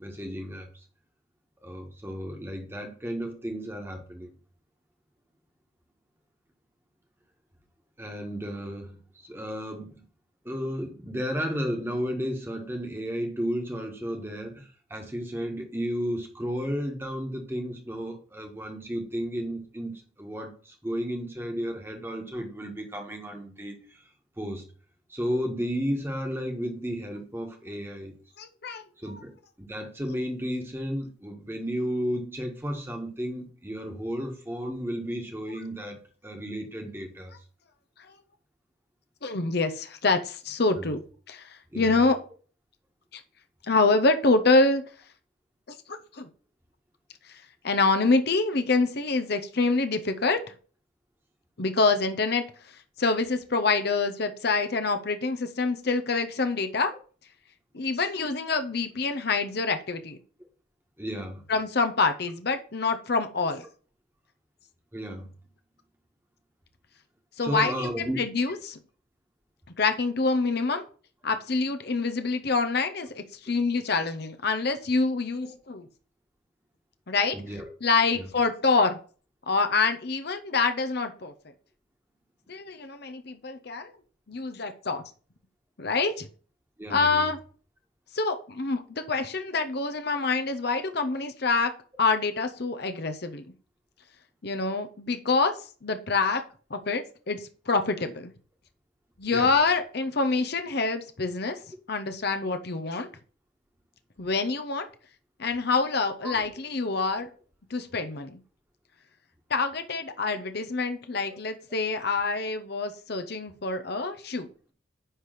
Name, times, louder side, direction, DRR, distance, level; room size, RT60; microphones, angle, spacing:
voice 1, 0.0-0.7 1.6-4.3 8.0-10.0 10.4-24.0 24.4-24.6 25.1-28.1 29.0-37.3 40.8-40.9 41.7-42.0 61.0-61.4 64.9-65.3 67.4-68.3 75.4-75.5 77.3-77.7 78.1-78.3 86.8-87.3 99.3-99.5 106.2-106.5, equal, 10° right, 2 dB, 1.5 m, -33 dB
voice 2, 28.4-29.2 39.2-41.0 41.3-42.2 43.1-43.2 43.7-44.8 45.9-46.3 47.2-50.4 51.6-52.4 52.7-56.9 57.7-60.2 61.5-63.6 67.4-68.8 69.8-70.8 71.2-75.9 77.1-77.3 77.8-79.0 79.5-81.3 82.5-83.9 84.3-85.0 85.8-86.3 86.9-87.4 88.1-91.7 92.0-93.4 94.4-95.5 95.8-96.4 96.7-98.3 99.2-101.6 101.9-103.1 104.2-104.9 105.4-107.3 107.7-108.4 109.5-114.5, left 3 dB, 55° left, 8 dB, 0.8 m, -26 dB
10.0 x 3.4 x 5.9 m, 0.40 s
head